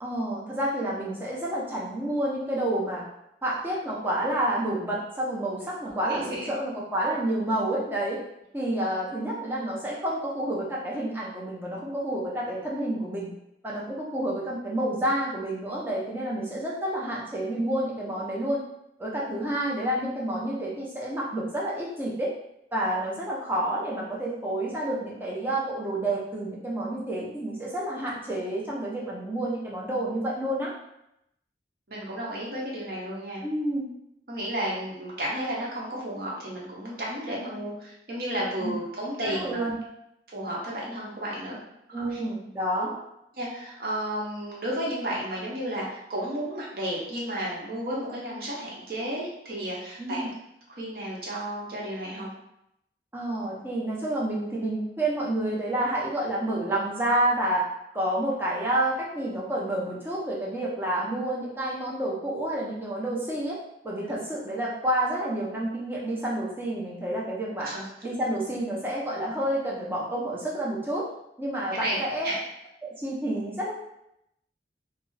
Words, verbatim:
Ờ, thật ra thì là mình sẽ rất là tránh mua những cái đồ mà họa tiết nó quá là nổi bật, xong rồi màu sắc nó quá là sặc sỡ, nó có quá là nhiều màu ấy. Đấy, thì, ờ, thứ nhất là nó sẽ không có phù hợp với cả cái hình ảnh của mình và nó không có phù hợp với cả cái thân hình của mình, và nó cũng không phù hợp với cả cái màu da của mình nữa. Đấy, thế nên là mình sẽ rất rất là hạn chế mình mua những cái món đấy luôn. Với cả thứ hai đấy là những cái món như thế thì sẽ mặc được rất là ít dịp ấy, và nó rất là khó để mà có thể phối ra được những cái, a, bộ đồ đẹp từ những cái món như thế, thì mình sẽ rất là hạn chế trong cái việc mà mình mua những cái món đồ như vậy luôn á. Mình cũng đồng ý với cái điều này luôn nha. Ừm. Có nghĩa là, ừm, cảm thấy là nó không có phù hợp thì mình cũng tránh để mà mua, giống như là Ừm, vừa tốn chuẩn tiền mà luôn. phù hợp với bản thân của bạn nữa. Ờ. Ừm, đó. Nha, ờm, đối với những bạn mà, giống như là, cũng muốn mặc đẹp nhưng mà mua với một cái ngân sách hạn chế thì, à, bạn Ừm. khuyên nào cho cho điều này hông? Ờ, thì nói chung là mình thì mình khuyên mọi người đấy là hãy, gọi là, mở lòng ra và có một cái, a, cách nhìn nó cởi mở một chút về cái việc là mua những cái món đồ cũ hay là những cái món đồ xinh ấy. Bởi vì thật sự đấy là qua rất là nhiều năm kinh nghiệm đi săn đồ xinh thì mình thấy là cái việc mà đi săn đồ xinh nó sẽ, gọi là, hơi cần phải bỏ công bỏ sức ra một chút, nhưng mà Cái bạn này sẽ nha. chi phí rất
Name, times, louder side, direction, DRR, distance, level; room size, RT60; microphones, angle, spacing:
voice 1, 0.0-3.0 3.4-8.2 8.5-13.3 13.6-18.6 19.0-22.3 22.7-30.7 33.4-33.9 38.6-38.7 39.2-39.7 41.9-42.9 50.0-50.3 53.1-57.6 57.9-63.6 63.8-67.7 68.0-71.1 71.4-72.3 72.8-73.7, right 1 dB, 10° right, -5 dB, 0.6 m, -29 dB
voice 2, 6.0-6.5 31.9-33.4 34.3-39.6 40.3-41.6 42.1-42.2 42.8-42.9 43.4-50.3 50.8-52.3 67.6-67.8 71.7-72.0 72.2-72.4, right 1 dB, 55° right, -4 dB, 0.8 m, -32 dB
2.4 x 2.0 x 3.8 m, 0.81 s
head